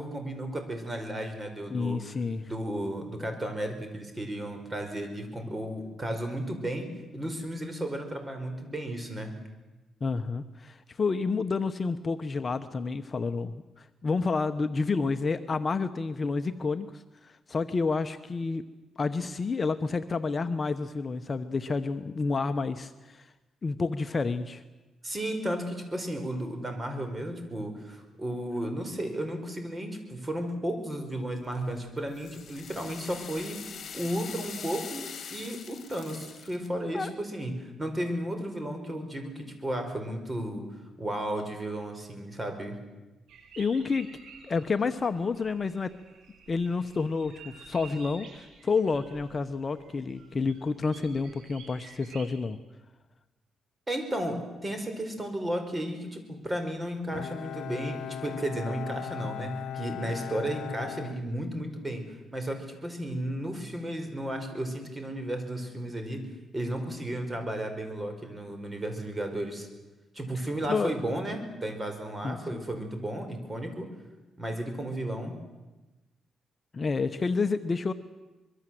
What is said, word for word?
combinou com a personalidade, né, do, Sim, do, sim. do, do Capitão América que eles queriam trazer ali, com- ou casou muito bem, e nos filmes eles souberam trabalhar muito bem isso, né? Aham. Tipo, e mudando assim um pouco de lado também, falando. Vamos falar do- de vilões, né? A Marvel tem vilões icônicos, só que eu acho que a D C ela consegue trabalhar mais os vilões, sabe? Deixar de um, um ar mais um pouco diferente. Sim, tanto que, tipo assim, o, do- o da Marvel mesmo, tipo, o, eu não sei, eu não consigo nem, tipo, foram poucos os vilões marcantes, tipo, pra mim, tipo, literalmente só foi o Ultron um pouco e o Thanos, porque fora isso, tipo assim, não teve nenhum outro vilão que eu digo que, tipo, ah, foi muito uau de vilão, assim, sabe? E um que que- é porque é mais famoso, né? Mas não é, ele não se tornou tipo só vilão. Foi o Loki, né? O caso do Loki que ele que ele transcendeu um pouquinho a parte de ser só vilão. É, então, tem essa questão do Loki aí que, tipo, pra mim não encaixa muito bem. Tipo, quer dizer, não encaixa não, né? Que na história encaixa ele muito, muito bem. Mas só que, tipo assim, no filme, eles não acho, eu sinto que no universo dos filmes ali, eles não conseguiram trabalhar bem o Loki no, no universo dos Vingadores. Tipo, o filme lá foi bom, Ah, né? Da invasão lá, sim, foi, sim. foi muito bom, icônico. Mas ele como vilão. É, acho que ele dese- deixou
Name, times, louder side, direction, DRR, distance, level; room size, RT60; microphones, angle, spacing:
voice 1, 0.0-2.0 2.5-9.4 25.0-33.6 33.9-40.6 41.0-42.8 53.9-62.0 62.3-69.7 70.1-73.9 74.4-75.4, right 1 dB, 20° right, 6 dB, 5.1 m, -34 dB
voice 2, 1.7-2.5 10.0-18.6 19.0-23.3 23.6-24.6 36.9-37.1 43.6-44.1 44.5-45.9 46.5-52.6 70.3-70.9 72.2-72.6 76.7-77.9, left 4 dB, 35° left, 9 dB, 1.0 m, -29 dB
sound 1, 31.5-36.7, left 7 dB, 55° left, 3.6 m, -43 dB
sound 2, 43.3-52.3, right 5 dB, 90° right, 6.3 m, -52 dB
Bowed string instrument, 57.1-62.0, left 9 dB, 80° left, 0.9 m, -38 dB
24.5 x 22.5 x 7.8 m, 1.1 s
cardioid pair, 100°, 0 cm